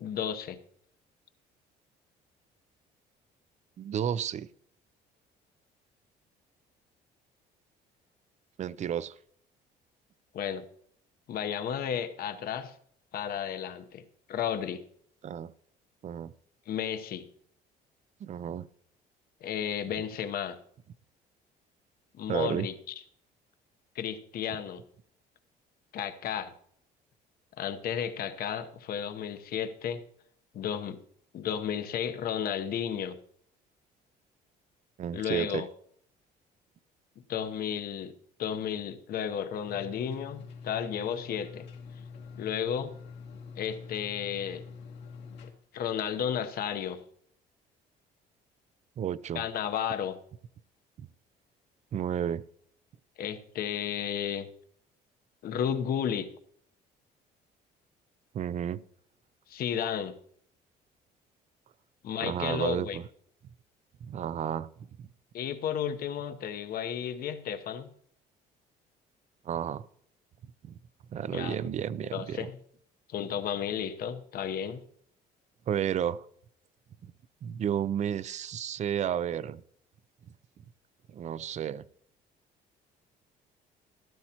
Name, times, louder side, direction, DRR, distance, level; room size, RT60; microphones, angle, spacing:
voice 1, 0.0-0.6 10.3-10.7 11.3-12.7 13.1-14.8 16.7-17.3 19.4-20.6 22.2-22.9 23.9-24.8 25.9-26.5 27.6-30.0 30.5-31.0 31.3-33.2 35.1-35.7 37.3-38.1 38.4-41.7 42.4-42.9 43.6-44.6 45.7-47.0 49.3-50.2 53.2-54.5 55.4-56.3 59.5-60.2 62.0-63.0 65.3-67.9 71.3-71.7 72.0-72.6 73.1-74.8, left 8 dB, 60° left, 10 dB, 1.0 m, -33 dB
voice 2, 3.8-4.5 8.6-9.1 15.2-15.5 16.0-16.3 18.2-18.7 22.3-22.7 35.0-35.6 49.0-49.4 51.0-51.1 51.9-52.4 58.3-58.8 62.2-63.0 64.1-64.7 65.0-65.1 69.5-69.8 70.6-70.8 71.1-72.5 75.7-76.2 77.4-79.6 81.1-81.8, right 9 dB, 45° right, 18 dB, 0.5 m, -32 dB
sound 1, 39.6-45.5, left 5 dB, 85° left, 2.0 m, -45 dB
14.0 x 12.0 x 2.9 m, 0.64 s
cardioid pair, 110°, 17 cm